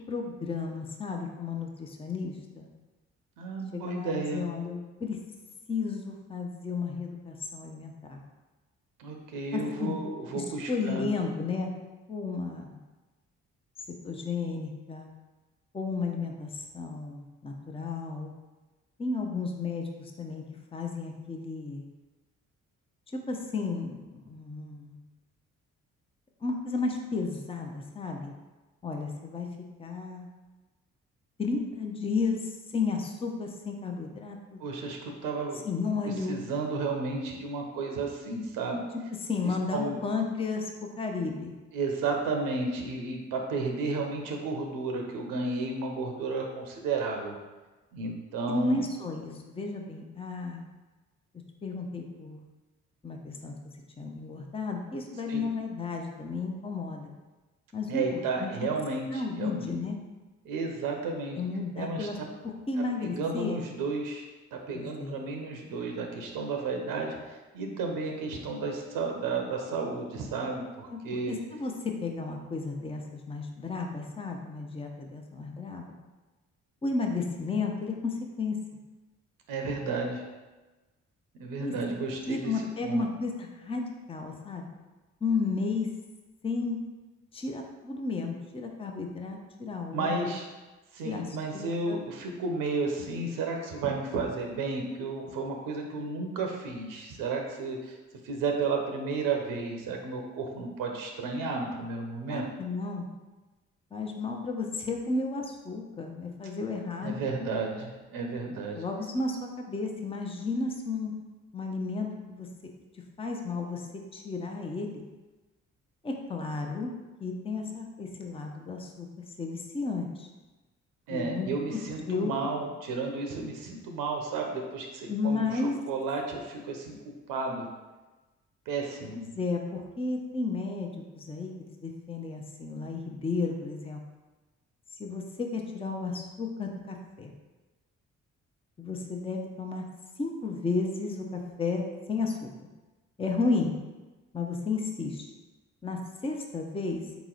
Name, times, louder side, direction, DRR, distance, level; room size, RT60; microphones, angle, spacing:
voice 1, 0.1-2.7 3.7-5.2 5.7-8.2 9.5-9.9 10.3-11.7 12.1-12.8 14.0-15.1 15.7-18.3 19.0-20.4 20.7-21.8 23.1-25.0 26.4-28.3 28.8-29.5 29.8-30.3 31.4-34.6 35.6-36.4 39.2-41.5 48.5-50.6 51.6-52.4 53.0-53.5 54.0-57.1 57.7-58.7 59.1-60.0 61.4-62.2 62.7-63.6 64.7-65.2 70.9-71.0 71.3-75.9 76.8-78.6 81.6-81.7 82.3-84.7 85.2-85.9 86.4-86.8 87.3-90.3 91.0-92.0 102.3-103.1 103.9-107.3 108.7-111.1 111.5-112.5 113.2-113.9 114.1-115.1 116.0-116.9 117.2-119.1 119.4-120.3 121.1-121.5 122.1-122.3 125.1-125.7 129.1-134.0 135.0-137.3 138.8-139.9 140.2-142.5 143.2-143.8 144.3-145.3 145.8-147.1, left 4 dB, 15° left, 2 dB, 0.6 m, -33 dB
voice 2, 3.4-4.5 9.0-11.1 34.6-35.6 36.0-38.8 39.7-40.0 41.7-47.3 47.9-48.8 55.3-55.5 57.9-59.8 60.4-61.4 61.7-62.2 63.0-64.3 64.5-71.4 79.5-80.2 81.4-82.5 82.8-83.0 89.9-90.5 90.9-97.9 98.2-102.5 107.0-108.8 121.1-126.9 127.3-127.7 128.7-129.2, right 3 dB, 70° right, 2 dB, 0.7 m, -32 dB
3.9 x 3.0 x 3.8 m, 1.2 s
hypercardioid pair, 50°, 34 cm